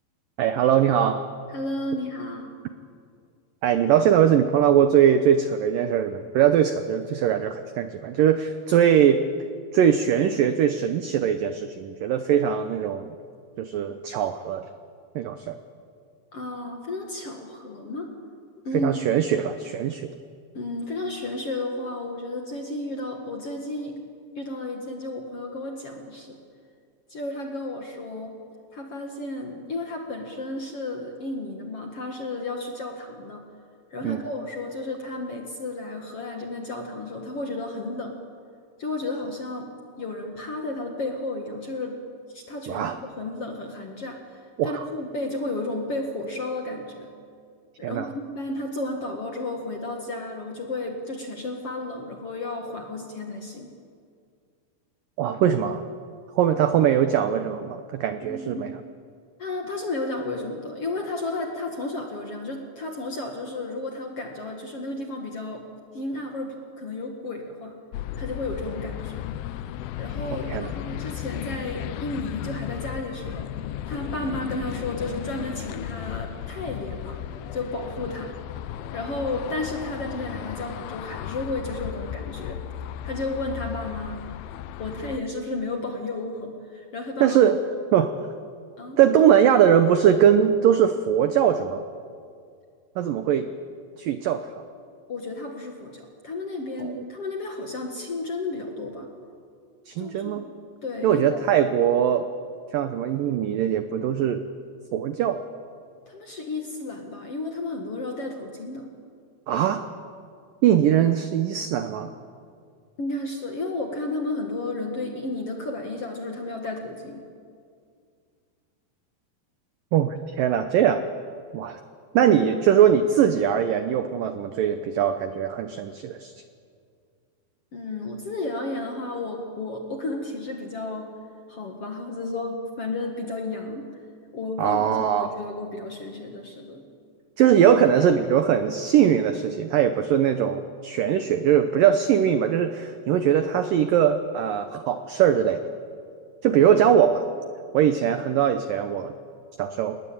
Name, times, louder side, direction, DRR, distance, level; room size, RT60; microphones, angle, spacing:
voice 1, 0.4-1.2 3.6-9.2 9.7-13.1 13.6-14.6 15.2-15.6 18.8-20.1 34.0-34.2 42.7-43.0 44.6-44.9 47.8-48.1 55.2-55.8 56.4-58.8 70.5-70.7 87.2-87.6 87.9-88.1 89.0-91.8 93.0-93.5 94.0-94.5 99.9-100.4 101.0-102.3 102.7-104.4 104.9-105.4 109.5-109.8 110.6-112.1 119.9-121.0 121.5-121.8 122.1-126.3 134.6-135.3 137.4-145.6 146.4-147.2 147.7-149.1 149.6-150.0, right 9 dB, 85° right, 9 dB, 1.9 m, -21 dB
voice 2, 1.5-2.6 16.3-18.1 18.6-19.0 20.5-23.9 24.4-26.4 27.1-28.4 28.7-33.4 33.9-38.2 38.8-39.7 40.0-42.0 42.3-47.1 47.8-53.7 58.2-58.6 59.4-65.7 65.9-67.8 68.2-69.3 70.0-73.5 73.9-77.2 77.5-78.3 78.9-82.6 83.0-84.3 84.8-87.4 88.8-89.0 95.1-99.1 100.0-100.5 100.8-101.4 106.1-108.9 113.0-117.2 127.7-131.2 131.5-133.9 134.3-136.8, left 2 dB, 50° left, 2 dB, 2.0 m, -32 dB
sound 1, 67.9-85.2, left 11 dB, 85° left, 2.1 m, -35 dB
28.5 x 20.5 x 8.7 m, 2.3 s
omnidirectional pair, 5.2 m